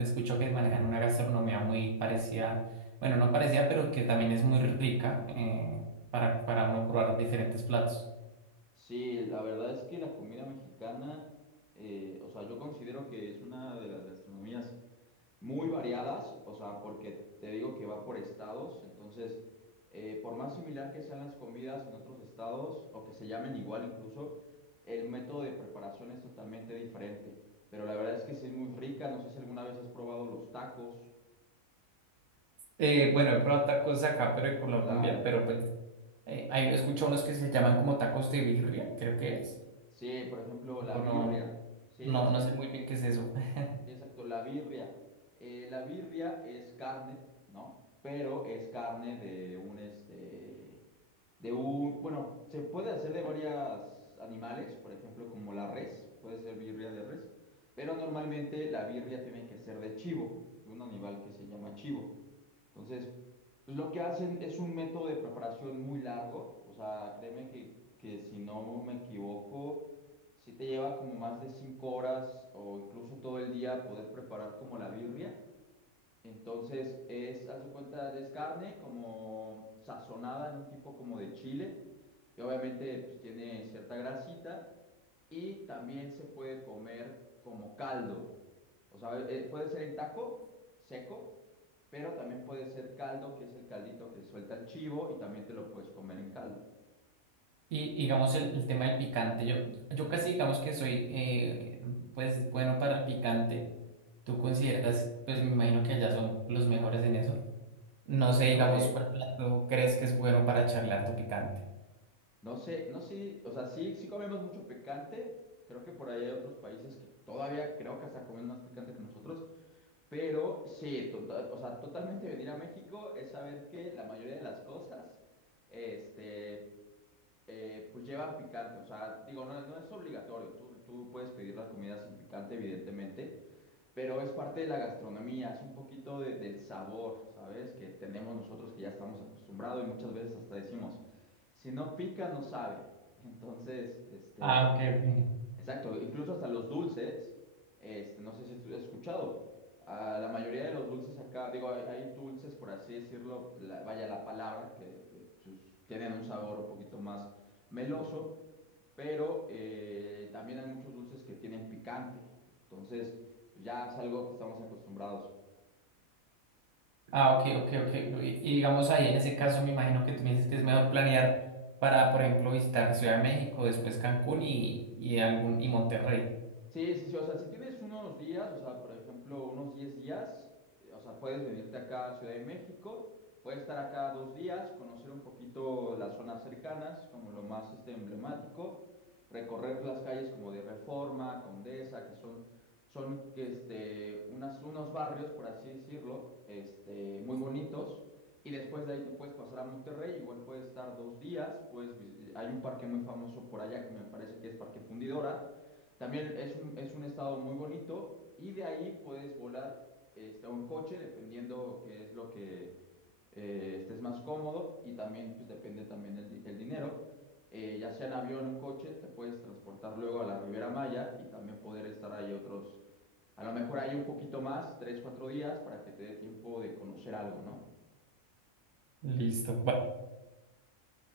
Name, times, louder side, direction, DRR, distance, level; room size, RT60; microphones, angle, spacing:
voice 1, 0.0-2.6 3.0-5.8 6.1-8.0 32.8-35.7 36.3-39.5 40.9-41.3 42.0-43.8 97.7-103.7 104.3-107.4 108.1-111.5 144.4-145.3 167.1-171.3 171.8-176.3 229.0-229.7, right 3 dB, 80° right, 2 dB, 1.2 m, -29 dB
voice 2, 8.8-11.3 11.8-14.7 15.4-19.4 19.9-24.3 24.8-27.4 27.7-31.0 34.8-35.2 39.9-41.5 41.9-42.4 43.9-44.9 45.4-47.2 47.5-47.7 48.0-50.8 51.4-57.2 57.8-60.3 60.6-62.1 62.7-63.1 63.7-67.7 68.0-69.8 70.4-75.3 76.2-81.8 82.4-84.6 85.3-87.2 87.4-88.3 88.9-90.4 90.8-91.3 91.9-96.6 108.4-108.9 112.4-115.3 115.7-117.0 117.3-119.5 120.1-125.1 125.7-126.6 127.5-133.3 134.0-141.0 141.6-142.8 143.2-144.6 145.6-147.3 147.8-149.4 149.8-155.6 155.9-157.3 157.7-158.3 159.0-162.2 162.7-163.1 163.6-165.3 176.7-180.5 180.8-183.1 183.4-188.8 189.3-192.4 192.9-198.0 198.4-205.5 206.0-208.1 208.4-209.8 210.2-212.7 213.4-217.0 217.5-222.8 223.4-227.6, left 1 dB, ahead, -2 dB, 0.7 m, -41 dB
6.6 x 5.5 x 2.6 m, 1.0 s
omnidirectional pair, 1.5 m